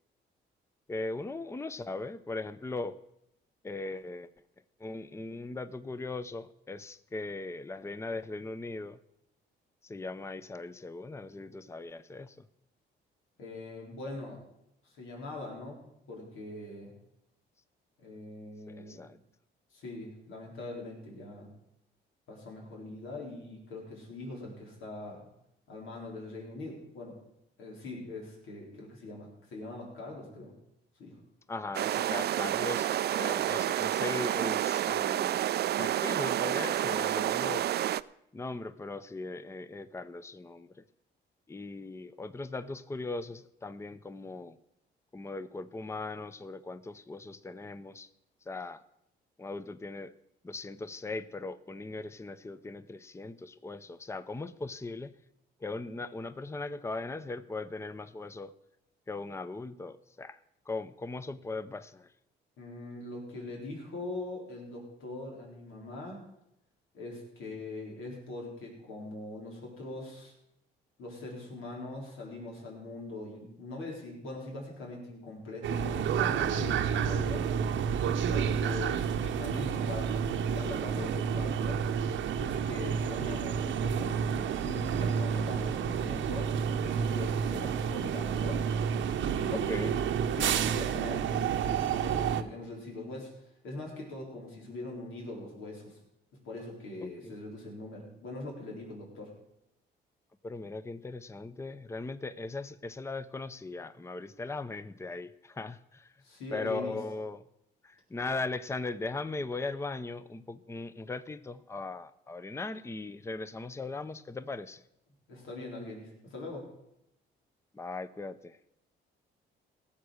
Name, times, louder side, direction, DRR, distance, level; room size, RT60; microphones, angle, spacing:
voice 1, 0.9-3.0 3.6-4.3 4.8-9.0 9.8-12.5 18.7-19.2 31.5-35.4 35.8-37.7 38.3-40.7 41.5-44.6 45.1-48.1 48.5-48.8 49.4-50.1 50.4-55.1 55.6-58.5 59.1-60.4 60.7-62.1 89.5-90.0 97.0-97.3 100.4-106.1 106.5-107.5 107.8-114.8 117.7-118.6, left 3 dB, 15° left, 14 dB, 0.6 m, -39 dB
voice 2, 13.4-14.4 14.8-16.9 18.0-19.1 19.7-21.5 22.3-25.3 25.7-27.2 27.6-30.5 31.0-31.2 62.6-66.2 66.9-70.3 71.0-77.5 78.0-81.8 82.3-86.5 86.8-88.6 89.2-90.0 90.3-96.0 96.4-99.3 106.2-107.0 115.3-116.7, left 2 dB, 90° left, -2 dB, 4.0 m, -42 dB
sound 1, 31.7-38.0, right 12 dB, 55° right, 0.4 m, -29 dB
sound 2, 75.6-92.4, right 7 dB, 75° right, 0.9 m, -30 dB
17.5 x 7.1 x 6.4 m, 0.80 s
cardioid pair, 90°, 20 cm